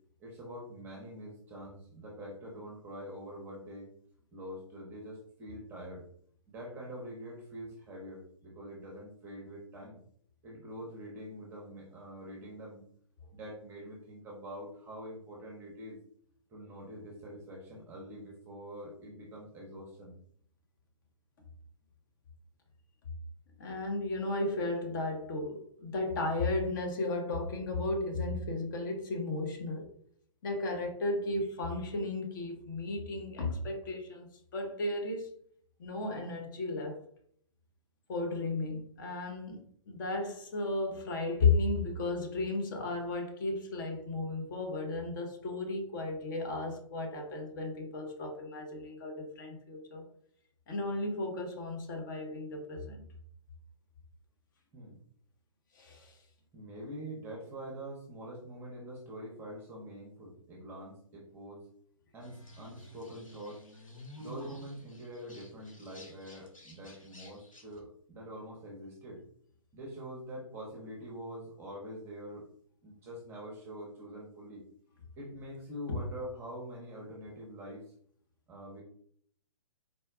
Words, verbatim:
It's about many missed chance. The character don't cry over what they lost. They just feel tired. That kind of regret feels heavier because it doesn't fade with time. It grows reading with the uh, reading them. That made me think about how important it is to notice dissatisfaction early before it becomes exhaustion. And you know, I felt that too. The tiredness you are talking about isn't physical, it's emotional. The character keep functioning, keep meeting expectations, but there is no energy left for dreaming. And that's uh, frightening because dreams are what keeps life moving forward. And the story quietly asks what happens when people stop imagining a different future and only focus on surviving the present. Hmm. Maybe that's why the smallest moment in the story felt so meaningful. A glance, a pause, an unspoken thought. Those moments hinted at a different life uh, that most uh, that almost existed. They shows that possibility was always there, just never show chosen fully. It makes you wonder how many alternative lives uh, we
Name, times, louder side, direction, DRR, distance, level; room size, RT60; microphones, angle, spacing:
voice 1, 0.2-3.9 4.3-6.1 6.5-10.0 10.4-12.8 13.2-16.0 16.5-20.2 54.7-55.0 56.5-61.7 62.1-63.6 64.2-69.2 69.7-72.5 72.8-74.6 75.2-77.8 78.5-78.8, equal, 15° right, -2 dB, 0.8 m, -45 dB
voice 2, 23.6-29.9 30.4-34.3 34.5-35.3 35.8-37.0 38.1-39.6 39.9-50.0 50.7-53.0 55.7-56.2, left 2 dB, 40° left, 3 dB, 0.9 m, -34 dB
sound 1, 62.2-67.8, equal, 85° left, 1.2 m, -52 dB
3.9 x 2.2 x 3.5 m, 0.63 s
figure-of-eight pair, 125°, 17 cm